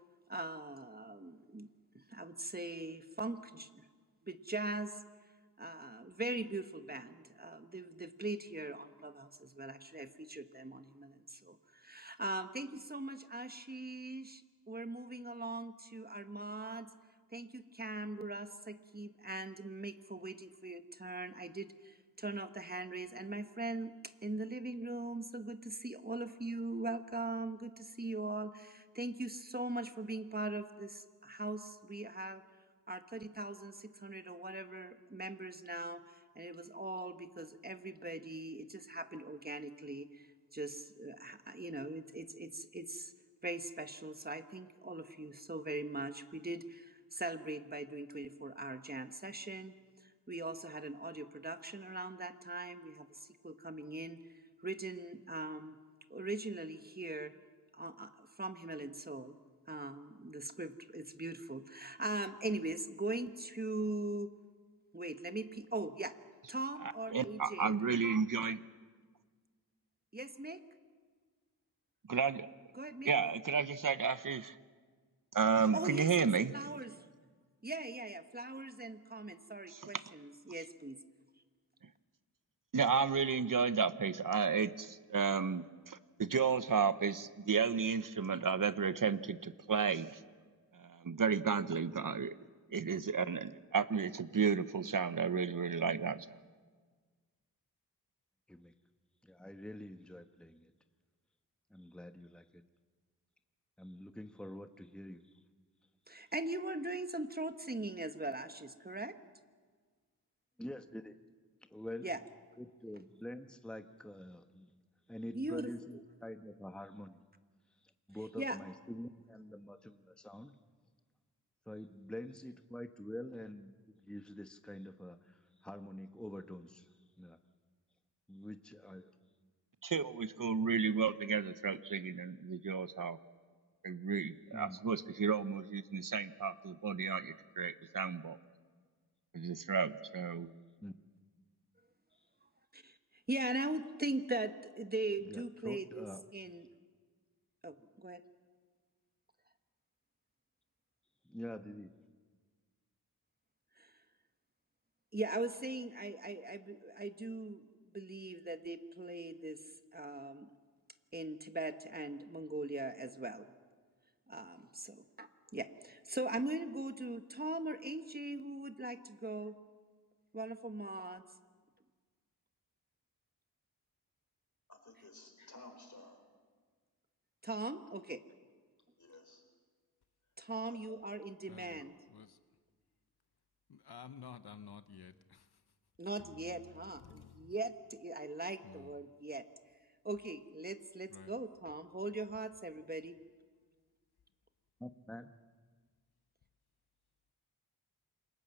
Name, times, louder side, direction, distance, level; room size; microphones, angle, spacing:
voice 1, 0.3-1.7 1.9-3.8 4.2-5.0 5.6-14.4 14.7-16.9 17.3-23.9 24.2-32.4 32.9-43.1 43.4-49.7 50.0-54.2 54.6-55.8 56.1-57.3 57.7-59.4 59.7-64.3 64.9-66.1 66.5-67.7 70.1-70.6 72.7-73.1 75.6-77.1 77.6-81.0 106.1-109.1 112.0-112.2 115.3-115.7 118.4-118.6 142.7-143.0 143.3-146.1 146.3-146.7 147.6-148.2 153.8-153.9 155.1-157.6 157.9-159.6 159.9-160.5 161.1-163.5 164.3-169.6 170.3-171.2 177.4-178.2 180.4-182.0 186.0-189.4 190.0-193.2, right 2 dB, 25° right, 1.3 m, -41 dB
voice 2, 67.1-68.6 72.1-72.5 73.0-74.6 75.3-76.5 79.7-79.9 82.7-90.2 90.7-92.3 92.7-96.3 129.8-133.2 133.8-138.4 139.3-140.5, right 6 dB, 55° right, 0.8 m, -33 dB
voice 3, 99.2-100.7 101.7-102.6 103.8-105.5 110.6-111.2 111.6-112.1 112.6-114.7 115.1-117.2 117.7-120.6 121.7-127.4 128.3-129.1 134.5-134.8 140.8-141.0 142.1-142.3 145.3-146.3 151.2-152.0 194.8-195.3, left 1 dB, ahead, 1.1 m, -47 dB
voice 4, 174.7-176.2 179.0-179.4 180.6-181.0 181.8-181.9, left 2 dB, 50° left, 4.6 m, -55 dB
voice 5, 181.5-181.8 182.1-182.4 183.7-185.5 186.2-186.5 187.0-187.5 188.6-188.9 191.1-191.3, left 7 dB, 80° left, 0.8 m, -53 dB
28.0 x 20.5 x 7.8 m
wide cardioid pair, 50°, 38 cm